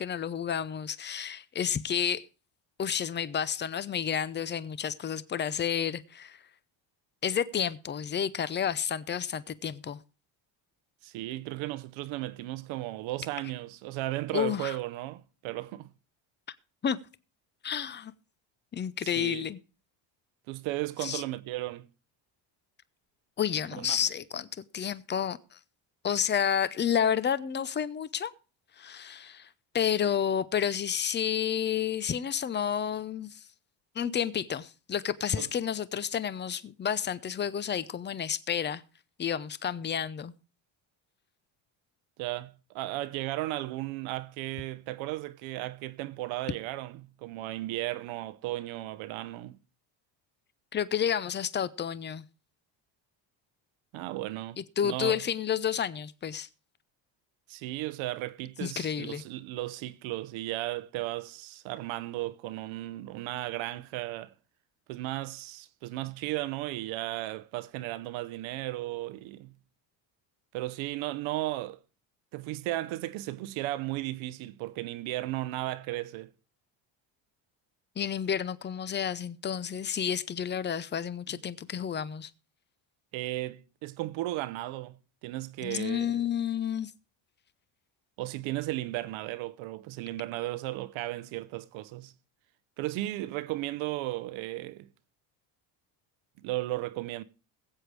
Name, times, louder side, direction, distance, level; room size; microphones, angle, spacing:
voice 1, 0.0-2.3 2.8-6.4 7.2-10.0 14.3-14.8 16.8-17.0 17.6-18.1 18.7-19.6 21.0-21.2 23.4-24.5 24.7-25.6 26.0-28.3 28.8-29.5 29.7-33.4 34.0-38.8 39.2-40.3 50.7-52.2 54.6-56.5 58.6-59.2 78.0-82.3 85.6-86.9, left 8 dB, 25° left, 0.6 m, -30 dB
voice 2, 11.0-15.9 19.0-19.5 20.5-21.9 23.8-24.0 35.4-35.5 42.2-49.6 53.9-55.2 57.5-64.3 64.9-69.5 70.5-71.8 72.3-76.3 83.1-85.0 85.2-86.3 88.2-92.1 92.8-94.9 96.4-97.2, right 17 dB, 80° right, 0.9 m, -35 dB
22.0 x 7.9 x 3.3 m
cardioid pair, 110°, 47 cm